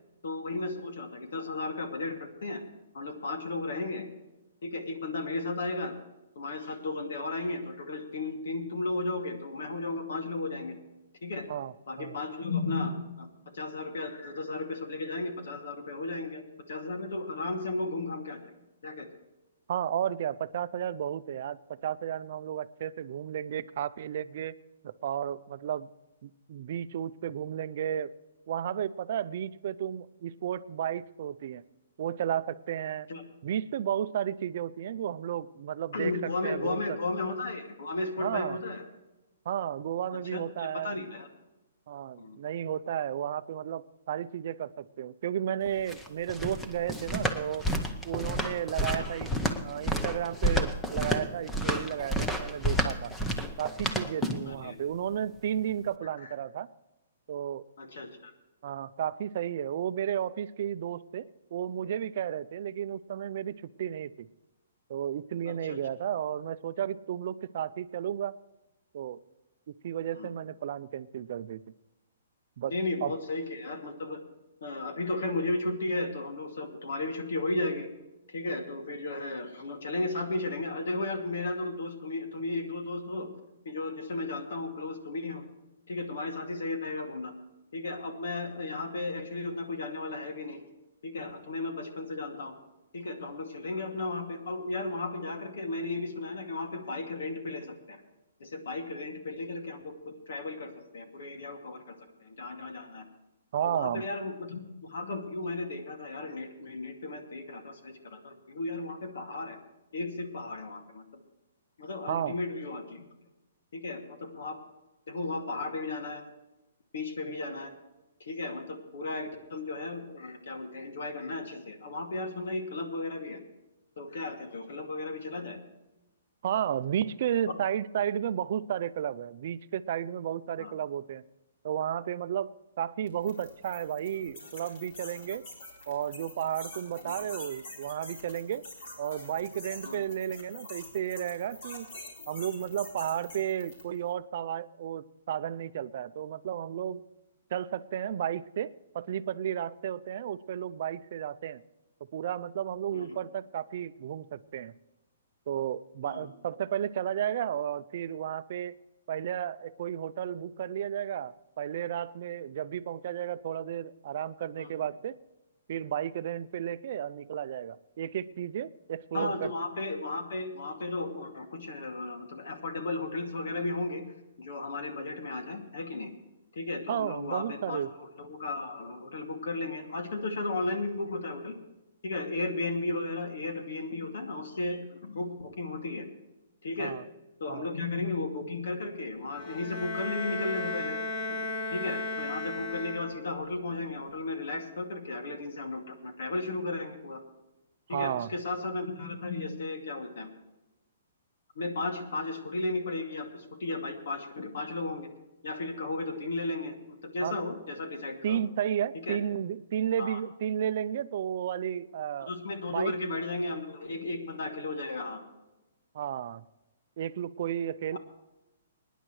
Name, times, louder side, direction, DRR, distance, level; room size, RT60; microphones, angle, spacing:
voice 1, 0.2-2.6 2.9-4.1 4.6-5.9 6.4-10.8 11.2-11.5 11.9-13.3 13.5-16.4 16.7-18.5 18.8-19.1 33.1-33.2 35.9-38.8 40.3-41.3 42.2-42.4 48.8-49.1 54.5-54.8 56.2-56.3 57.8-58.3 65.5-65.8 70.1-70.3 72.7-74.2 74.6-77.9 78.3-83.3 83.7-85.5 85.9-87.3 87.7-90.6 91.0-92.5 92.9-98.0 98.4-103.0 103.6-109.6 109.9-111.0 111.8-113.0 113.7-114.6 115.1-116.3 116.9-117.7 118.2-123.4 124.0-125.6 130.6-130.7 136.9-137.1 139.8-140.0 152.9-153.2 156.0-156.2 164.6-164.9 169.1-174.1 174.4-176.1 176.5-181.5 182.0-186.1 186.6-187.0 187.4-191.0 191.4-197.2 197.9-200.3 201.6-205.1 205.4-208.4 209.1-209.2 210.0-210.2 212.3-215.2 217.9-218.0, left 2 dB, 70° left, 4 dB, 2.4 m, -34 dB
voice 2, 19.7-24.5 24.8-25.9 26.2-28.1 28.5-31.6 32.0-33.1 33.4-36.1 36.4-37.0 38.2-38.6 39.5-41.0 41.9-47.7 48.0-49.4 49.6-53.1 53.6-56.7 57.3-57.6 58.6-64.3 64.9-68.4 68.9-69.2 69.8-71.6 72.6-72.7 73.0-73.1 103.5-104.0 112.1-112.3 126.4-131.2 131.6-132.5 132.8-135.4 135.9-138.6 139.0-141.9 142.3-147.0 147.5-151.6 152.1-154.7 155.5-158.8 159.1-165.2 165.7-169.5 176.9-177.9 186.8-187.0 187.5-187.7 197.9-198.3 207.2-207.4 208.2-212.3 212.7-213.2 215.9-216.4 217.0-218.0, right 10 dB, 45° right, 15 dB, 0.5 m, -33 dB
sound 1, 45.7-54.5, equal, 5° left, 0.7 m, -30 dB
sound 2, 133.1-144.0, left 2 dB, 45° left, 4.1 m, -46 dB
Bowed string instrument, 189.3-193.4, left 2 dB, 25° left, 1.3 m, -35 dB
23.5 x 10.0 x 3.2 m, 1.0 s
hypercardioid pair, 170°, 0 cm